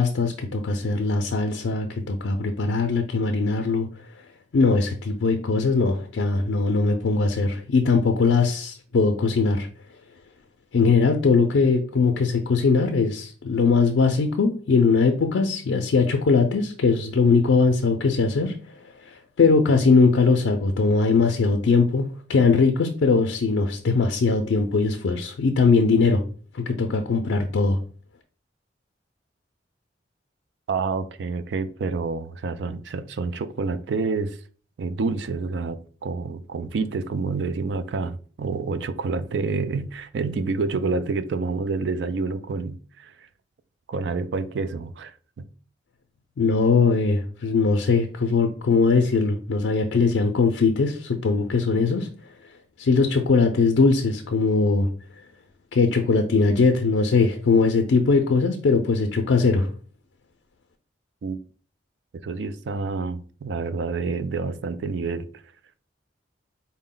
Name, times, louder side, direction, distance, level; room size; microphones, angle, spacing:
voice 1, 0.0-3.9 4.5-9.7 10.7-18.5 19.1-26.2 26.5-27.8 46.4-52.1 52.8-54.9 55.7-59.7, left 4 dB, 85° left, 0.4 m, -20 dB
voice 2, 30.7-34.4 34.8-43.3 43.9-45.5 61.2-61.4 62.2-65.3, right 4 dB, 65° right, 0.3 m, -28 dB
4.1 x 2.1 x 3.7 m
head